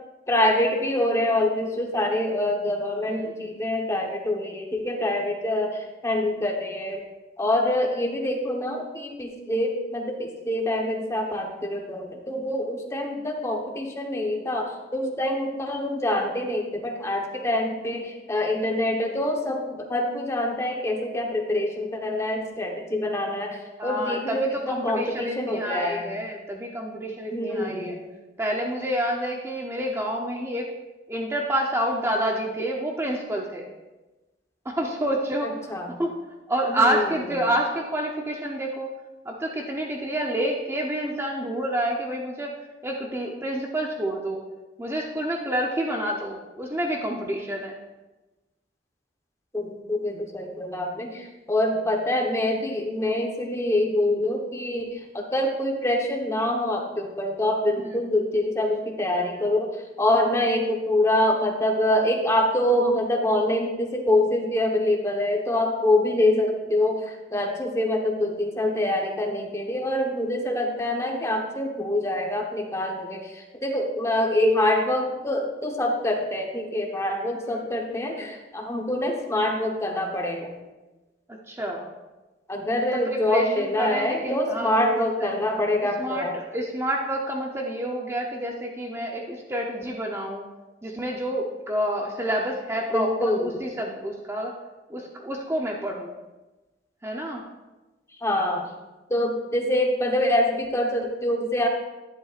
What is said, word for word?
Private भी हो रहे हैं, ऑलमोस्ट जो सारे गवर्नमेंट चीज़ें हैं प्राइवेट हो रही है, ठीक है, प्राइवेट हैंडल कर रहे हैं। और ये भी देखो ना कि पिछले मतलब पिछले टाइम में जैसे आप बात करो गवर्नमेंट, तो वो उस टाइम उतना कंपटीशन नहीं था, तो उस टाइम उतना लोग जानते नहीं थे। बट आज के टाइम पे इंटरनेट है तो सब हर कोई जानता है कैसे क्या प्रिपरेशन करना है, स्ट्रेटेजी बनाना है। और हाँ, देख रहे तभी हो तो कितना कंपटीशन कंपटीशन इतनी होता हाई है। है, तभी कंपटीशन इतनी हाई है। हम्म। पहले मुझे याद है कि मेरे गांव में ही एक इंटर पास आउट दादाजी थे, वो प्रिंसिपल थे। अब सोचो। अच्छा। और आज के जो हम्म। आज के क्वालिफिकेशन देखो, अब तो कितनी डिग्रियां लेके भी इंसान ढूंढ रहा है कि भाई मुझे एक प्रिंसिपल छोड़ दो, मुझे स्कूल में क्लर्क ही बना दो, उसमें भी कंपटीशन है। तो बिल्कुल ये तो सही बोला आपने। और पता है मैं भी मैं इसीलिए यही बोल रही हूँ कि अगर कोई प्रेशर ना हो आपके ऊपर तो आप बिल्कुल हम्म। दो तीन साल उसकी तैयारी करो। और ना एक पूरा मतलब एक आप तो मतलब ऑनलाइन जैसे कोर्सेज भी अवेलेबल है तो आप वो भी ले सकते हो अच्छे से, मतलब दो तीन साल तैयारी करने के लिए। और मुझे ऐसा लगता है ना कि आपसे हो जाएगा, आप निकाल लोगे। देखो हार्ड वर्क तो सब करते हैं, ठीक है, हार्ड वर्क सब करते हैं, हमको ना स्मार्ट वर्क करना पड़ेगा। अच्छा, अगर मतलब जॉब प्रिपरेशन लेना करें है लेकिन तो हाँ स्मार्ट थोड़ा वर्क सा करना पड़ेगा आपको। स्मार्ट स्मार्ट वर्क का मतलब ये हो गया कि जैसे कि मैं एक स्ट्रेटजी बनाऊं जिसमें जो सिलेबस है प्रॉपर बिल्कुल। उसी सब उसका उस उसको मैं पढूं, है ना। हाँ, तो जैसे मतलब ऐसे भी कर सकते हो, जैसे आप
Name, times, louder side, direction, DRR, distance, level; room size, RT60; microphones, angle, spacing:
voice 1, 0.3-7.1 7.4-26.1 27.3-28.0 35.4-36.0 36.7-37.2 49.5-80.5 82.5-86.4 92.9-93.5 98.2-98.7 99.1-101.7, left 1 dB, 15° left, 1 dB, 1.1 m, -25 dB
voice 2, 23.8-28.0 28.4-30.7 31.1-33.7 34.6-35.7 36.0-36.2 36.5-38.9 39.2-42.5 42.8-44.4 44.8-47.8 57.8-58.0 77.5-77.6 78.1-78.3 81.5-81.9 82.9-85.3 85.8-90.5 90.8-94.5 94.9-96.1 97.0-97.4, right 1 dB, 15° right, 0 dB, 0.7 m, -28 dB
11.5 x 10.5 x 2.5 m, 1.1 s
head